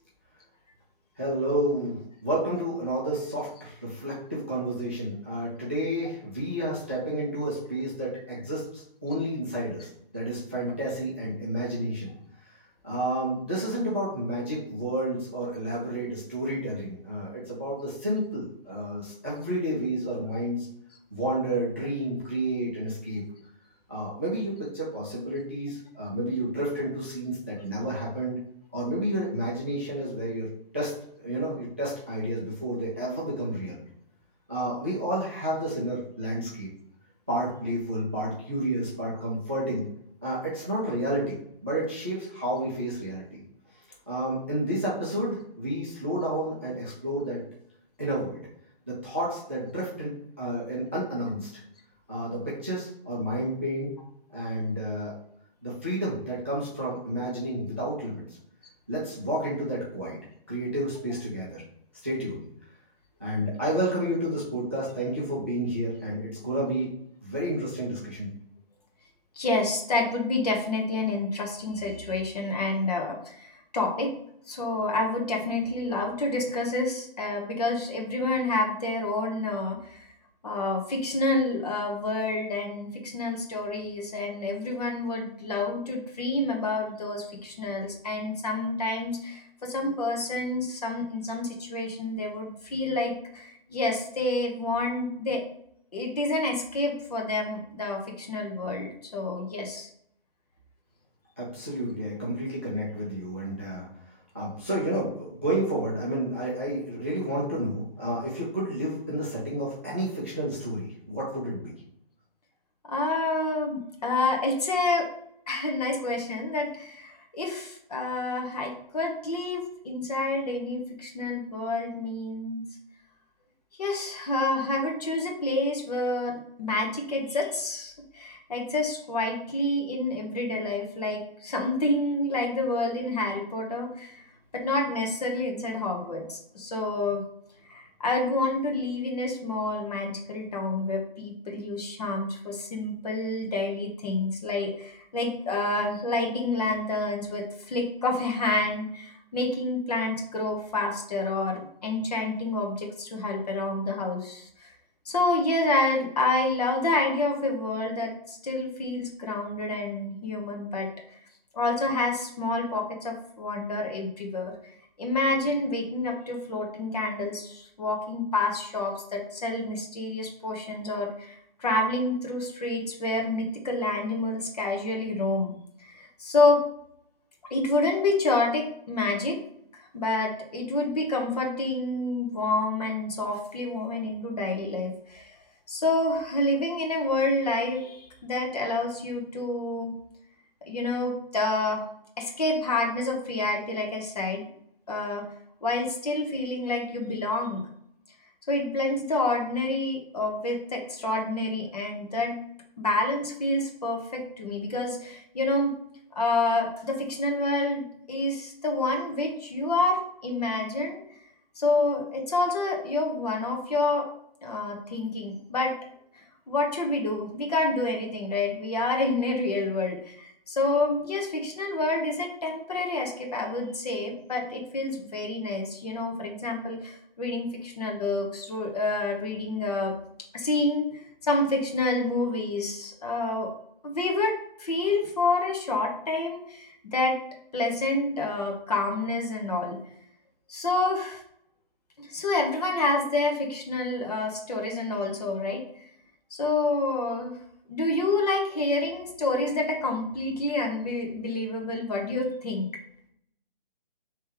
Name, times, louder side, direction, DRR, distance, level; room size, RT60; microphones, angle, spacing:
voice 1, 1.2-12.1 12.5-12.6 12.8-20.7 21.1-23.2 23.9-28.4 28.7-30.5 30.7-33.8 34.5-36.7 37.3-39.8 40.2-43.4 44.1-47.4 48.0-48.4 48.9-51.5 52.1-53.9 54.3-55.1 55.6-58.2 58.9-60.2 60.5-61.6 62.0-62.4 63.2-66.9 67.2-68.3 101.4-103.9 104.3-111.7, right 1 dB, 15° right, -7 dB, 0.4 m, -30 dB
voice 2, 69.4-74.1 74.5-80.1 80.4-95.4 95.9-99.9 112.9-115.1 115.5-122.6 123.8-134.2 134.5-137.2 137.7-154.7 155.0-160.9 161.5-164.5 165.0-175.5 175.8-176.6 177.5-179.4 179.7-185.3 185.7-189.9 190.7-191.8 192.2-194.4 194.9-195.2 195.6-197.6 198.5-202.4 202.8-205.7 206.1-211.0 211.6-214.1 214.4-215.7 216.5-230.0 230.3-233.5 233.8-237.2 237.5-239.8 240.5-241.2 242.0-245.6 246.3-247.4 247.7-252.7, left 2 dB, 40° left, 1 dB, 1.1 m, -28 dB
3.3 x 3.2 x 4.6 m, 0.69 s
hypercardioid pair, 165°, 30 cm